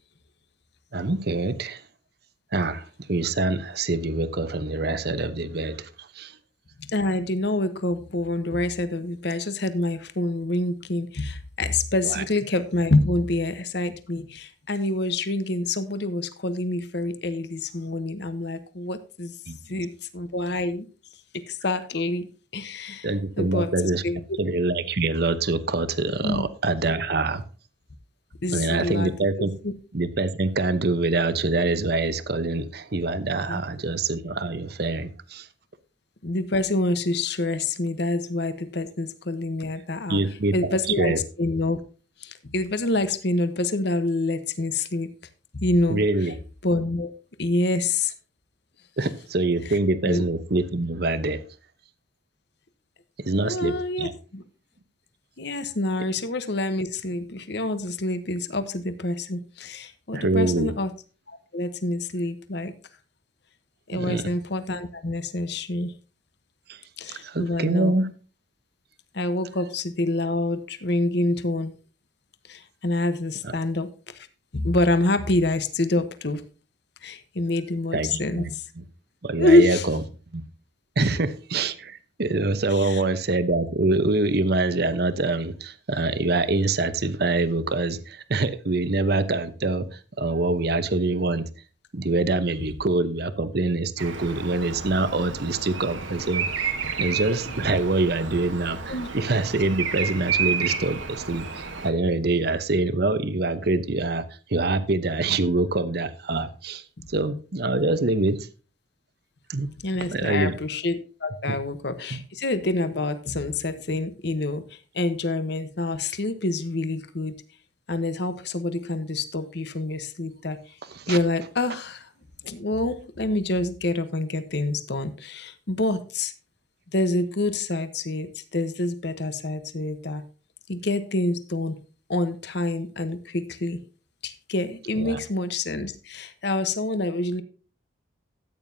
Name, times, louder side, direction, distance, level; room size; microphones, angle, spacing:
voice 1, 0.9-1.8 2.5-6.4 12.0-12.2 19.5-19.9 23.0-24.0 24.4-27.4 28.5-29.5 29.9-35.5 40.1-41.2 45.9-46.3 49.0-51.4 53.3-54.1 60.1-60.7 63.9-64.2 66.7-66.8 67.1-68.1 73.4-73.5 77.9-78.5 78.8-78.9 79.2-80.0 80.3-80.4 81.0-91.4 91.9-96.7 97.0-108.5 109.5-109.7 110.1-110.6 112.1-112.2 120.9-121.2 134.9-135.2, right 2 dB, 55° right, 0.9 m, -25 dB
voice 2, 6.8-19.4 19.7-20.8 21.3-23.1 23.4-23.7 24.0-24.2 26.2-26.5 28.4-29.1 29.6-29.7 33.5-33.6 36.2-40.2 40.5-41.1 41.4-41.8 42.2-45.1 45.5-46.0 46.6-47.1 47.4-48.1 50.1-50.2 53.3-54.4 55.4-60.9 61.3-62.7 63.9-65.9 67.0-67.9 69.1-71.7 72.5-74.3 74.5-76.4 77.0-78.6 79.4-79.9 82.7-83.0 96.8-96.9 97.5-97.6 98.9-99.1 107.0-107.1 109.8-117.3 117.9-120.8 121.1-122.1 122.4-126.3 126.9-130.2 130.7-131.8 132.1-133.8 134.2-137.4, left 2 dB, 60° left, 1.0 m, -26 dB
Bird vocalization bird call bird song, 94.0-101.9, right 6 dB, 80° right, 1.6 m, -31 dB
13.5 x 9.2 x 2.7 m
head